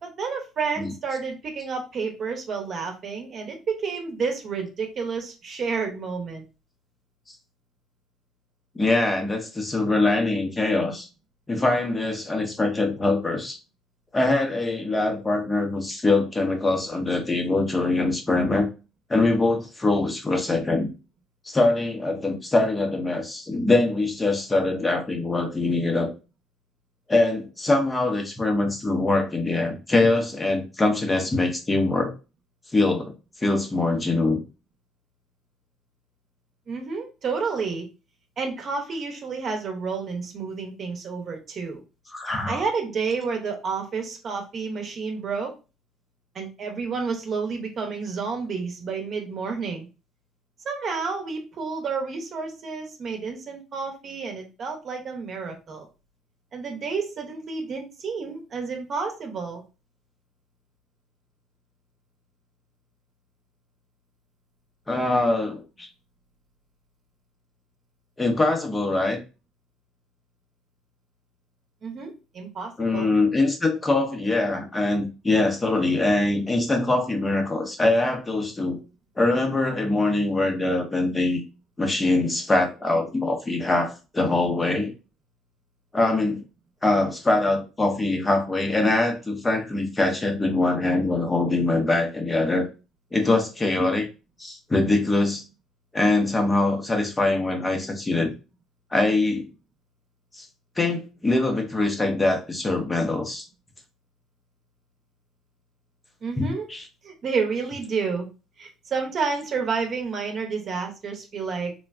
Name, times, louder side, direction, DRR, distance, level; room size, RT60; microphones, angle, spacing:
voice 1, 0.0-6.4 36.7-37.8 38.4-41.8 42.5-45.5 46.3-49.9 50.6-55.9 56.5-59.6 71.8-73.1 106.2-106.7 107.0-108.3 108.6-111.7, right 5 dB, 50° right, 3 dB, 0.8 m, -30 dB
voice 2, 8.8-11.1 11.5-13.6 14.1-18.7 19.1-20.9 21.4-26.1 27.1-32.1 32.7-33.1 33.4-34.4 42.1-42.6 64.9-65.9 68.2-69.2 72.8-78.8 79.2-81.4 81.8-84.9 85.9-86.4 86.8-92.7 93.1-94.1 94.4-95.4 95.9-98.3 98.9-99.4 100.3-100.5 100.8-103.5 106.4-106.8, left 2 dB, 20° left, 4 dB, 0.6 m, -23 dB
3.3 x 2.1 x 2.4 m, 0.30 s
cardioid pair, 100°, 0 cm